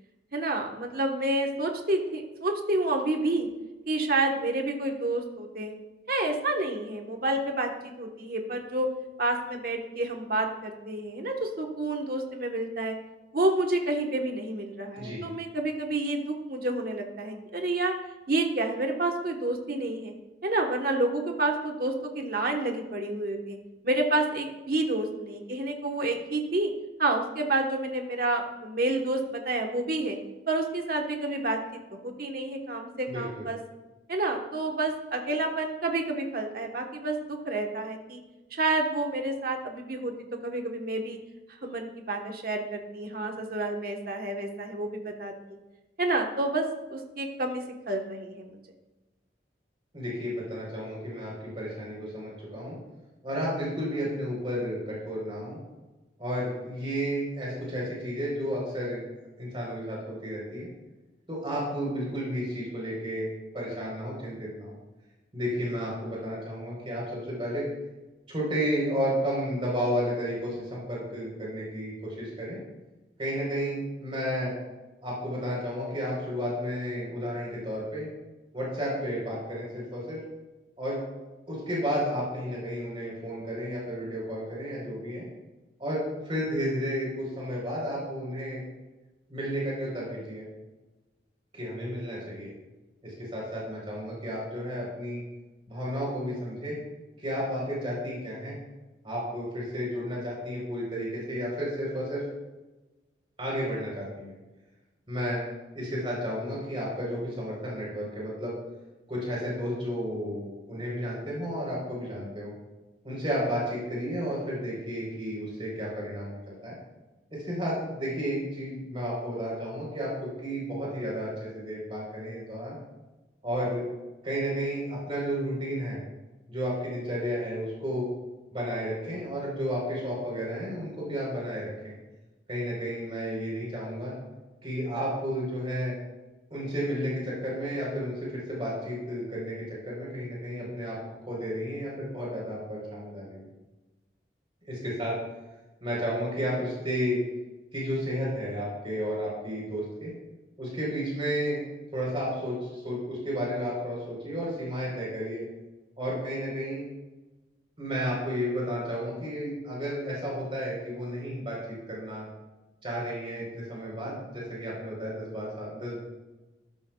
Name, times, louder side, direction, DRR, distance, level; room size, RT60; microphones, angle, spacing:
voice 1, 0.3-3.5 3.9-5.7 6.1-8.9 9.2-12.9 13.3-17.9 18.3-20.1 20.4-23.6 23.8-26.7 27.0-30.2 30.5-31.6 32.0-33.6 34.1-38.2 38.5-40.1 40.4-41.2 41.6-45.3 46.0-46.7 46.9-48.5, right 2 dB, 55° right, 3 dB, 1.2 m, -29 dB
voice 2, 14.9-15.2 33.1-33.5 49.9-52.7 53.2-55.6 56.2-59.1 59.4-60.7 61.3-63.3 63.5-64.8 65.3-67.6 68.3-72.6 73.2-74.5 75.0-78.1 78.5-80.2 80.8-81.0 81.5-85.2 85.8-88.6 89.3-90.4 91.5-92.5 93.0-95.2 95.7-96.7 97.2-98.5 99.0-102.2 103.4-104.3 105.1-105.4 105.7-108.5 109.1-112.5 113.0-116.8 117.3-122.8 123.4-123.9 124.2-126.0 126.5-128.1 128.5-131.9 132.5-134.1 134.6-136.0 136.5-143.5 144.7-145.2 145.8-147.2 147.7-150.1 150.6-151.6 151.9-155.4 156.0-156.8 157.8-162.3 162.8-166.0, equal, 30° right, -4 dB, 4.0 m, -32 dB
13.0 x 12.5 x 2.4 m, 1.1 s
head